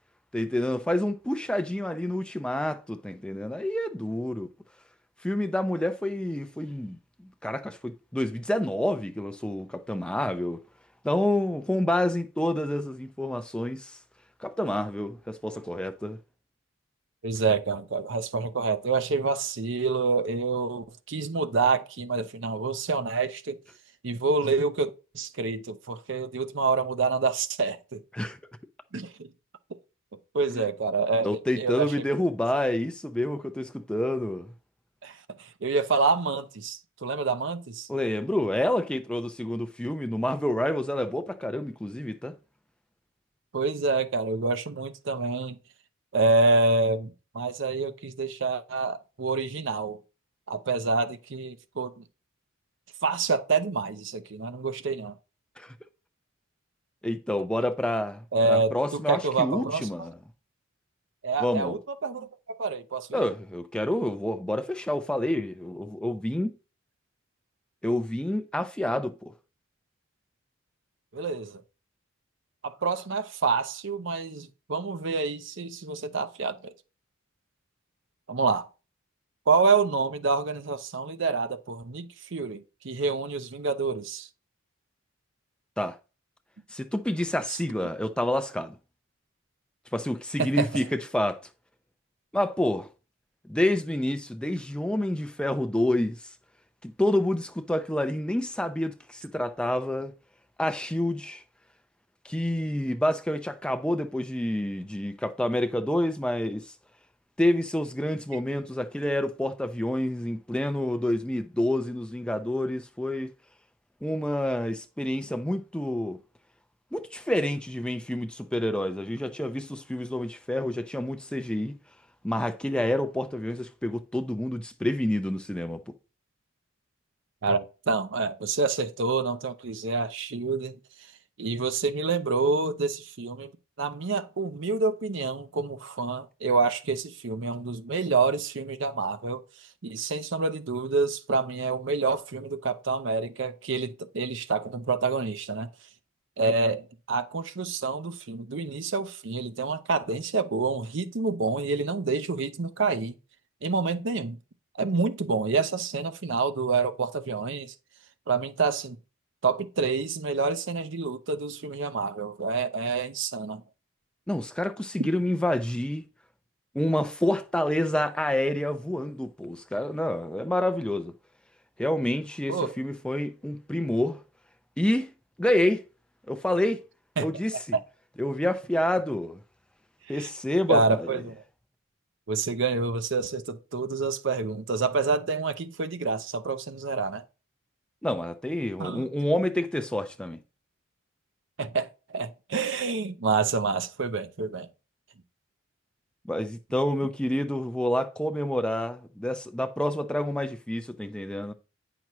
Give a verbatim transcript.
Tá entendendo? Faz um puxadinho ali no Ultimato, tá entendendo? Aí é duro. O filme da mulher foi, foi... Caraca, acho que foi dois mil e dezenove que lançou o Capitã Marvel. Então, com base em todas essas informações, Capitã Marvel, resposta correta. Pois é, cara, a resposta é correta. Eu achei vacilo, eu quis mudar aqui, mas afinal, vou ser honesto e vou ler o que eu tenho escrito, porque de última hora mudar não dá certo. Pois é, cara, Estão é, eu tentando me achei. derrubar, é isso mesmo que eu tô escutando. Eu ia falar Amantes. Tu lembra da Amantes? Lembro, ela que entrou no segundo filme, no Marvel Rivals, ela é boa pra caramba, inclusive, tá? Pois é, cara, eu gosto muito também. É, mas aí eu quis deixar o original, apesar de que ficou fácil até demais isso aqui, mas não gostei não. Então, bora pra, pra É, tu próxima, eu quer que acho eu que vá para a próxima? última. É a, é a Vamos. última pergunta que eu preparei, posso ir? Eu, eu quero, eu vou, bora fechar, eu falei, eu, eu vim, eu vim afiado, pô. Beleza. A próxima é fácil, mas vamos ver aí se, se você tá afiado mesmo. Vamos lá. Qual é o nome da organização liderada por Nick Fury, que reúne os Vingadores? Tá. Se tu pedisse a sigla, eu tava lascado. Tipo assim, o que significa de fato. Mas, pô, desde o início, desde Homem de Ferro dois, que todo mundo escutou aquilo ali e nem sabia do que, que se tratava, a Shield, que basicamente acabou depois de, de Capitão América dois, mas teve seus grandes momentos. Aquele era o porta-aviões em pleno dois mil e doze nos Vingadores. Foi uma experiência muito muito diferente de ver em filme de super-heróis. A gente já tinha visto os filmes do Homem de Ferro, já tinha muito C G I, mas aquele era o porta-aviões acho que pegou todo mundo desprevenido no cinema, pô. Cara, não, é, você acertou, não tenho o que dizer, a Shield. E você me lembrou desse filme. Na minha humilde opinião, como fã, eu acho que esse filme é um dos melhores filmes da Marvel. E sem sombra de dúvidas, para mim é o melhor filme do Capitão América que ele, ele está como protagonista, né? É, a construção do filme, do início ao fim, ele tem uma cadência boa, um ritmo bom e ele não deixa o ritmo cair em momento nenhum. É muito bom. E essa cena final do aeroporto aviões, pra mim tá assim, top três melhores cenas de luta dos filmes da Marvel. É, é insana. Não, os caras conseguiram me invadir uma fortaleza aérea voando, pô. Os caras, não, é maravilhoso. Realmente esse Pô, filme foi um primor e ganhei. Eu falei, eu disse, eu vi afiado. Receba, cara, pois pai. é. Você ganhou, você acertou todas as perguntas. Apesar de ter um aqui que foi de graça, só pra você não zerar, né? Não, mas tem, um, um homem tem que ter sorte também. Massa, massa. Foi bem, foi bem. Mas então, meu querido, vou lá comemorar. Dessa, da próxima trago mais difícil, tá entendendo?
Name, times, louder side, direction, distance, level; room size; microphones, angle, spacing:
voice 1, 0.3-4.5 5.2-7.0 7.4-10.6 11.0-14.0 14.4-16.2 28.1-28.4 30.5-30.6 31.2-34.5 37.9-42.3 55.6-55.7 57.0-60.1 61.4-61.8 63.1-66.5 67.8-69.3 85.8-86.0 86.7-88.8 89.9-91.4 92.3-92.9 93.5-96.2 96.8-100.1 100.6-101.4 102.2-106.7 107.4-113.3 114.0-116.2 116.9-121.8 122.2-125.9 164.3-166.0 166.7-171.1 171.8-174.2 174.8-175.1 175.4-175.8 176.3-176.8 177.2-177.6 178.2-179.4 180.1-181.2 188.0-190.4 196.3-201.5, left 1 dB, 5° left, 0.4 m, -28 dB
voice 2, 17.2-23.6 24.0-28.0 28.9-29.3 30.3-32.0 35.0-37.9 43.5-45.6 46.1-50.0 50.5-52.0 53.0-55.1 58.3-59.9 61.2-63.2 71.1-71.6 72.6-76.7 78.3-78.7 79.5-84.3 87.5-87.6 90.4-90.7 108.3-108.4 127.4-130.7 131.4-133.5 133.8-139.4 139.8-145.7 146.4-153.1 153.6-154.4 154.8-157.7 158.3-159.0 159.4-163.6 172.5-172.7 177.2-177.3 177.7-177.8 180.1-180.3 180.7-181.4 182.3-187.2 188.8-189.1 191.6-194.7, right 4 dB, 65° right, 0.6 m, -27 dB
9.3 x 5.9 x 3.1 m
head